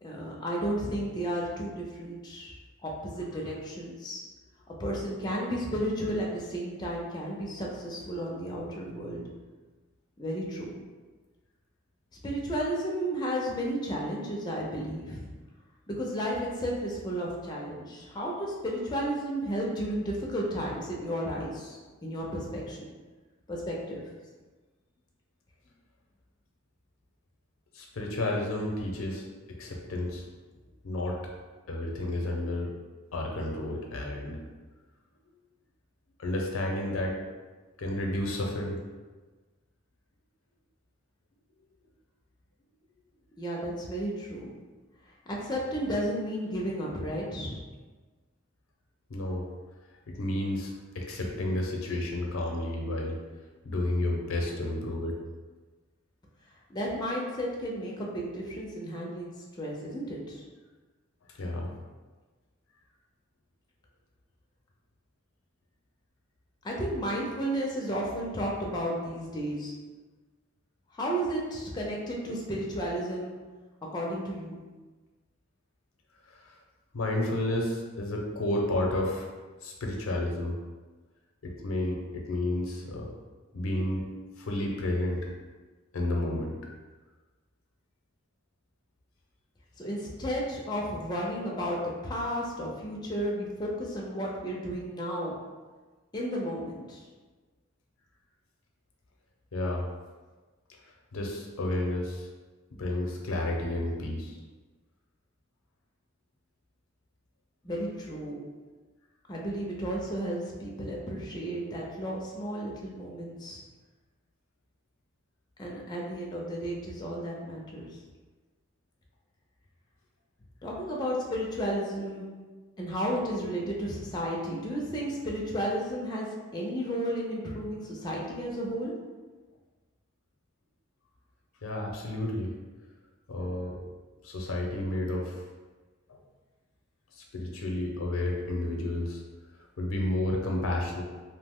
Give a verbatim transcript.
Uh, I don't think they are two different opposite directions. A person can be spiritual at the same time, can be successful on the outer world. Very true. Spiritualism has many challenges, I believe, because life itself is full of challenge. How does spiritualism help during difficult times in your eyes, in your perspective? perspective? Spiritualism teaches acceptance. Not everything is under our control, and understanding that can reduce suffering. Yeah, that's very true. Acceptance doesn't mean giving up, right? No, it means accepting the situation calmly while doing your best to improve it. That mindset can make a big difference in handling stress, isn't it? Yeah, I think mindfulness is often talked about these days. How is it connected to spiritualism according to you? mindfulness is a core part of spiritualism. It may it means uh, being fully present in the moment. So instead of worrying about the past or future, we focus on what we're doing now, in the moment. Yeah, this awareness brings clarity and peace. Very true. I believe it also helps people appreciate that lo- small little moments, and at the end of the day, it is all that matters. Talking about spiritualism and how it is related to society, do you think spiritualism has any role in improving society as a whole? Yeah, absolutely. Uh, Society made of spiritually aware individuals would be more compassionate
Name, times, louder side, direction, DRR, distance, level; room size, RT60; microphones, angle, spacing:
voice 1, 0.0-2.6 2.8-4.2 4.7-9.2 10.2-10.8 12.2-15.3 15.9-22.9 23.5-24.0 43.4-44.6 45.3-47.6 56.7-59.3 59.6-60.4 66.6-69.7 70.9-73.3 73.9-74.6 89.8-95.4 96.1-97.0 107.6-108.4 109.3-113.6 115.6-118.0 120.6-122.3 122.8-128.9, equal, 20° left, -3 dB, 0.4 m, -33 dB
voice 2, 27.7-29.2 29.6-30.2 30.8-31.2 31.7-32.7 33.1-34.4 36.2-37.1 37.8-38.8 49.1-49.5 50.1-53.2 53.6-55.1 61.3-61.7 76.3-76.6 76.9-79.3 79.6-80.6 81.4-83.1 83.5-84.0 84.4-85.3 85.9-86.6 99.5-99.9 101.1-102.3 102.7-104.4 131.6-132.5 133.3-133.8 134.2-135.4 137.1-139.2 139.8-141.0, left 1 dB, 85° left, 0 dB, 0.6 m, -31 dB
2.7 x 2.0 x 3.5 m, 1.3 s
head